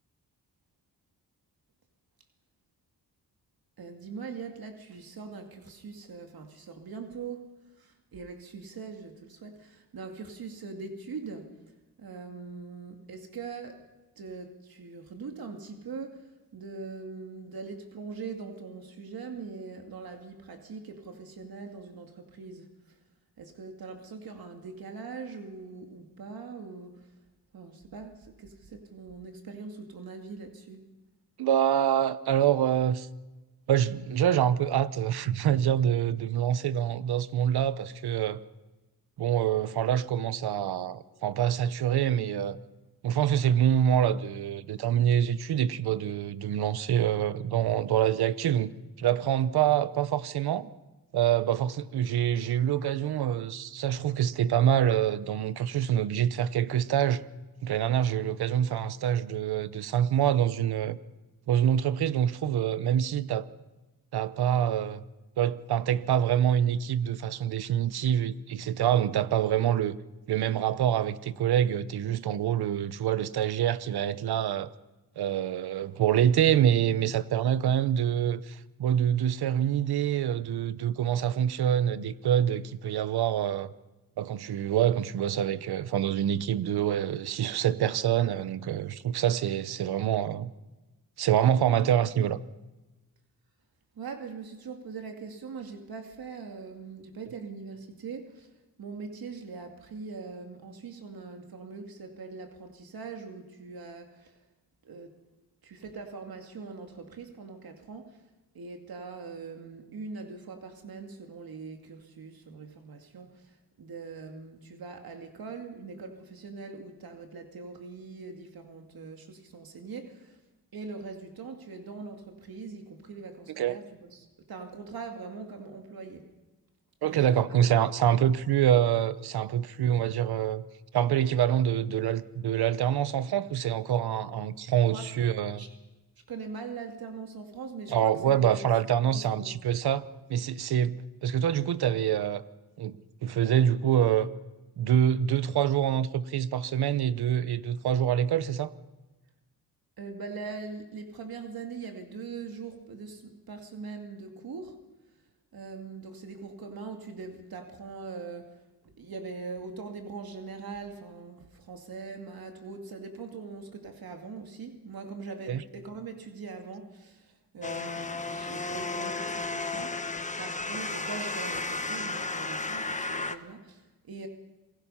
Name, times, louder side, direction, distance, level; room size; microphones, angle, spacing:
voice 1, 3.8-7.5 7.8-11.5 12.0-13.8 14.2-23.0 23.4-27.1 27.5-30.9 94.0-98.5 98.8-104.4 104.8-105.2 105.6-108.2 108.5-120.4 120.7-126.3 127.0-127.9 134.6-135.7 136.3-138.7 139.0-139.5 150.0-154.8 155.5-174.3, right 4 dB, 70° right, 2.5 m, -42 dB
voice 2, 31.4-33.1 33.7-38.4 39.2-42.6 43.0-48.7 49.0-50.7 51.1-57.2 57.6-61.0 61.5-63.5 64.1-65.0 65.4-70.0 70.3-74.7 75.2-83.7 84.2-90.5 91.2-92.4 123.6-123.8 127.0-130.6 130.9-135.6 137.9-140.0 140.3-142.4 142.8-144.3 144.8-148.7 165.5-165.6, right 10 dB, 90° right, 0.9 m, -26 dB
sound 1, 167.6-173.4, left 3 dB, 20° left, 1.2 m, -33 dB
27.5 x 18.5 x 5.6 m
cardioid pair, 80°, 37 cm